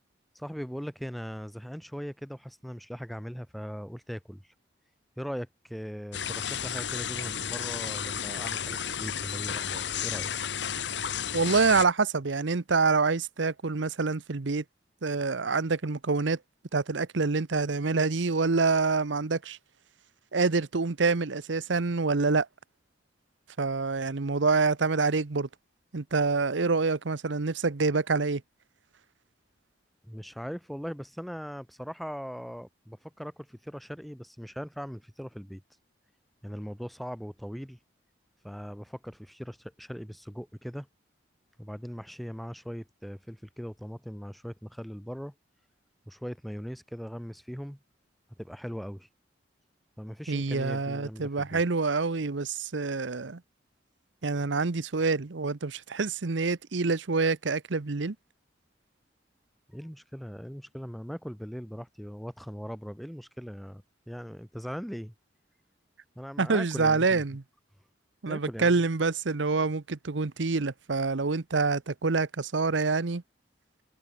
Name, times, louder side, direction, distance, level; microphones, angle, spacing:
voice 1, 0.3-4.5 5.2-10.3 30.0-35.6 36.4-37.8 38.4-40.9 41.6-45.3 46.1-47.8 48.4-49.1 50.0-51.6 59.7-65.1 66.2-67.2 68.3-68.7, equal, ahead, 4.3 m, -40 dB
sound 1, 6.1-11.9, left 8 dB, 70° left, 1.3 m, -33 dB
voice 2, 11.3-14.6 15.0-16.4 16.7-19.6 20.3-22.5 23.6-25.5 25.9-28.4 50.3-53.4 54.2-58.1 66.4-67.4 68.2-73.2, right 4 dB, 75° right, 0.9 m, -26 dB
head